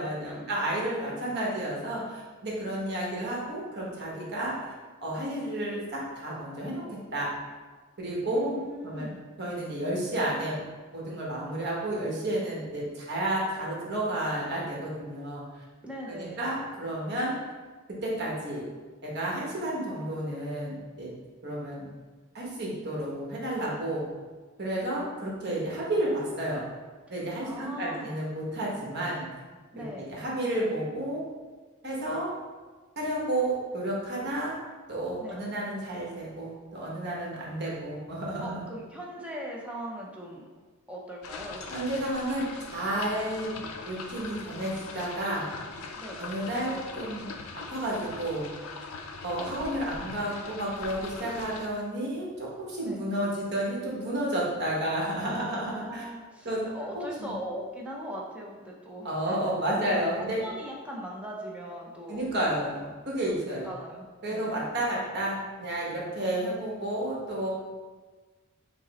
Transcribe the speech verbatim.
맞아요. 그러니까 아이들도 마찬가지여서 근데 그런 이야기를 하고 그럼 자기가 어 할 일을 싹 다 먼저 해 놓겠다. 그리고 그러면 저희는 이제 열 시 안에 모든 걸 마무리하고 열 시에는 이제 자야 자러 들어가야 되거든요. 네네. 그러니까 그러면 그때까지 내가 한 시간 정도는 이제 그러면 할 수 있도록 해 달라고 그래서 그렇게 이제 합의를 봤어요. 근데 이제 한 아. 시간까지는 못 하지만 그렇게 이제 네. 합의를 보고 해서 하려고 노력하나 또 어느 네. 날은 잘 되고 또 어느 날은 안 되고. 어 그럼 현재 상황은 좀 어떨까요? 현재 상황은 잘 루틴이 정해지다가 네. 어느 날 좀 아파 가지고 어 학원을 안 가고 막 그러기 시작하더니 쪼끔씩 네. 무너지더니 좀 무너졌다가 어 또 어 어쩔 수 쪼끔씩 없긴 한 것 같아요. 근데 또 어 맞아요. 근데 패턴이 약간 망가지면 또 그니까요. 그게 있어요. 그러니까요. 그래서 네. 왔다 갔다 그냥 이렇게 해 보고 또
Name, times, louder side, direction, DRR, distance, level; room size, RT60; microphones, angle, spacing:
voice 1, 0.0-4.7 5.0-6.8 7.1-7.3 8.0-8.5 8.8-9.1 9.4-10.6 10.9-15.4 16.1-17.4 18.0-18.6 19.0-21.1 21.4-21.8 22.3-24.0 24.6-26.6 27.1-29.2 29.8-29.9 30.1-31.2 31.8-32.3 33.0-34.6 34.9-38.6 41.7-42.4 42.7-43.6 43.8-45.4 46.2-47.3 47.7-48.5 49.2-56.0 56.4-56.6 56.9-57.3 59.0-60.4 62.1-63.7 64.2-67.5, right 1 dB, 55° right, -4 dB, 1.1 m, -31 dB
voice 2, 8.3-9.2 15.8-16.4 27.4-28.2 29.7-30.1 35.2-35.4 38.4-40.5 40.9-41.7 46.0-46.2 52.8-53.0 55.2-59.4 59.9-60.0 60.4-62.2 63.2-63.3 63.6-64.1 64.3-64.7, equal, 5° right, -3 dB, 0.5 m, -39 dB
sound 1, 41.2-51.7, left 4 dB, 85° left, 0.5 m, -41 dB
5.0 x 2.0 x 4.0 m, 1.3 s
head